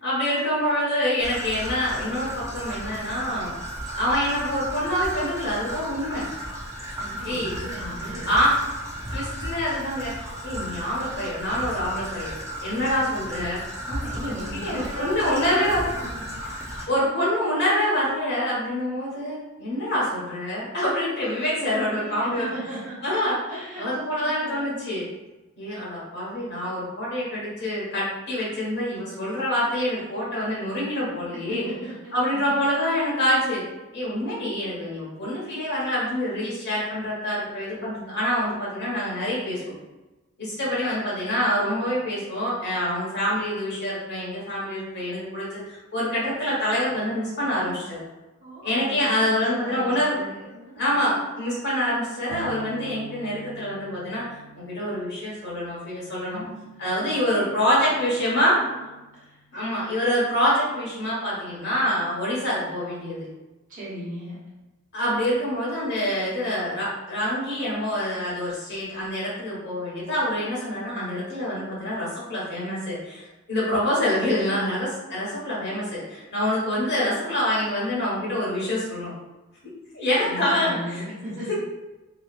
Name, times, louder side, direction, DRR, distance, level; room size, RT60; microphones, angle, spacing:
voice 1, 0.0-3.5 3.9-6.2 7.2-7.5 8.2-8.5 9.1-10.1 10.4-12.3 12.6-13.6 13.9-15.8 16.9-22.5 23.0-23.4 23.8-25.0 25.6-31.7 32.1-33.6 33.9-39.7 40.4-48.0 48.6-50.1 50.8-54.2 54.5-56.4 56.8-58.6 59.5-63.3 64.9-79.1 79.9-81.0 81.5-81.6, equal, 50° left, -7 dB, 1.3 m, -26 dB
Traffic noise roadway noise / Trickle dribble, 1.2-16.9, equal, 15° right, 0.4 m, -35 dB
voice 2, 7.0-8.3 14.3-16.9 21.4-23.2 23.5-24.7 31.3-32.6 48.4-51.1 56.2-59.4 63.7-64.4 80.2-81.5, right 1 dB, 40° right, -7 dB, 1.0 m, -39 dB
sound 1, 52.3-59.9, right 3 dB, 85° right, 0.4 m, -46 dB
2.9 x 2.7 x 2.4 m, 1.1 s
head